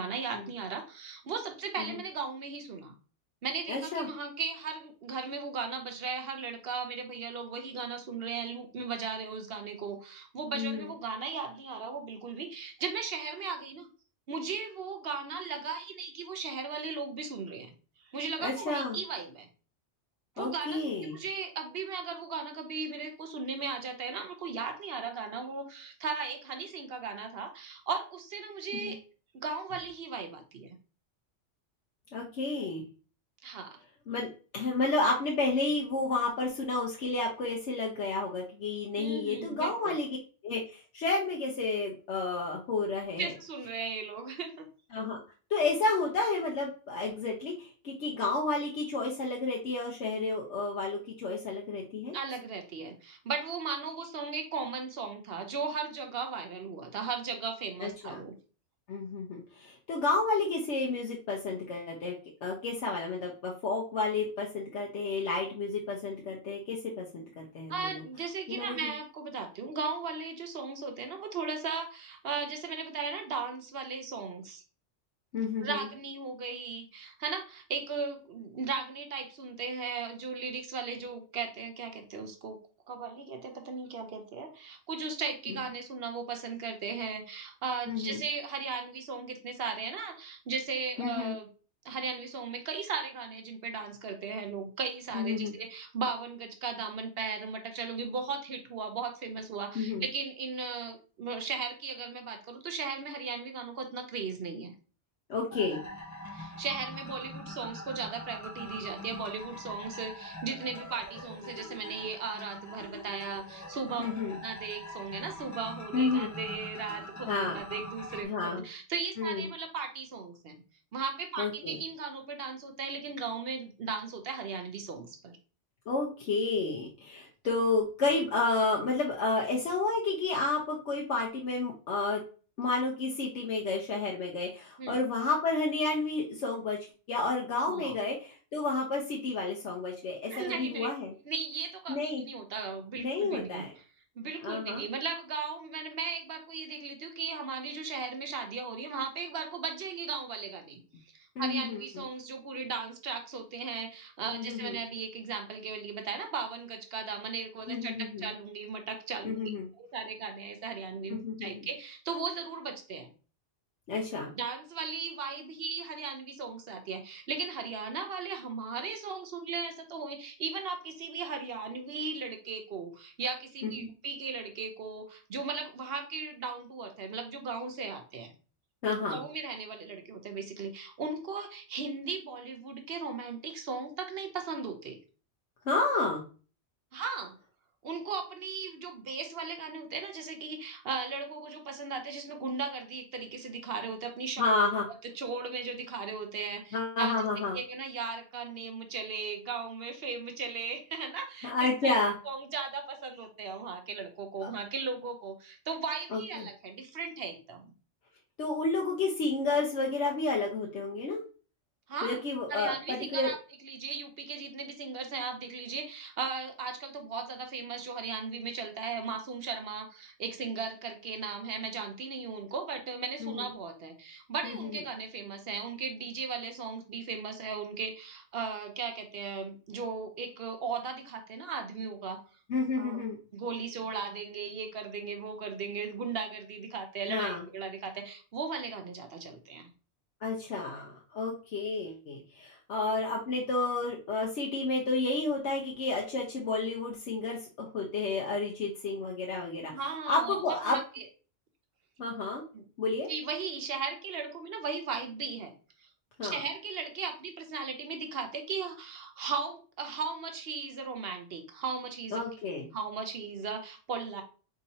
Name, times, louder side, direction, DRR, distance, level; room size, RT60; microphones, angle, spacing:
voice 1, 0.0-2.9 3.4-13.9 14.3-17.7 18.1-19.5 20.4-20.8 21.1-29.0 29.3-30.8 33.4-33.8 39.0-39.9 43.2-44.7 52.1-58.3 67.7-74.6 75.6-82.6 82.9-91.5 91.8-104.7 106.3-114.0 114.4-120.6 120.9-125.3 134.8-135.0 137.7-138.0 140.3-140.9 141.2-143.6 144.2-150.8 151.1-163.1 164.4-178.3 179.1-185.0 186.9-187.4 187.8-194.5 195.1-197.1 197.5-201.9 202.2-207.7 211.9-212.2 212.5-213.3 213.6-232.2 232.8-233.0 233.3-239.7 249.7-251.1 252.5-252.6 253.1-255.5 255.8-255.9 256.2-262.2 262.7-264.2, right 5 dB, 60° right, 6 dB, 0.9 m, -37 dB
voice 2, 3.7-4.1 10.5-10.9 18.4-19.0 20.4-21.1 28.7-28.9 32.1-32.9 34.1-34.3 34.5-40.2 40.4-43.3 44.9-45.2 45.5-52.2 57.8-58.2 58.9-62.1 62.4-68.0 68.5-68.9 75.3-75.8 85.5-85.6 87.9-88.2 91.0-91.3 95.1-95.6 99.7-100.0 105.3-105.8 114.0-114.4 115.9-116.3 117.3-117.6 118.2-118.6 119.2-119.5 121.4-121.8 125.9-132.2 132.6-136.8 137.1-141.1 141.9-142.2 143.0-143.7 144.4-144.8 151.4-151.8 154.3-154.8 157.7-158.3 159.2-159.7 161.1-161.7 163.9-164.3 173.6-173.7 178.8-179.2 185.7-186.2 194.4-194.9 196.7-197.6 201.4-202.1 204.4-204.5 206.1-206.5 208.4-211.2 212.0-213.3 223.2-223.5 224.4-224.8 232.5-233.2 237.1-237.4 240.2-249.7 250.1-250.8 252.0-252.4 252.8-253.1 256.2-256.4 262.1-262.7, left 3 dB, 80° left, -2 dB, 1.1 m, -31 dB
sound 1, 105.5-118.2, left 1 dB, 30° left, 0.3 m, -44 dB
4.2 x 3.7 x 2.7 m, 0.36 s
omnidirectional pair, 1.2 m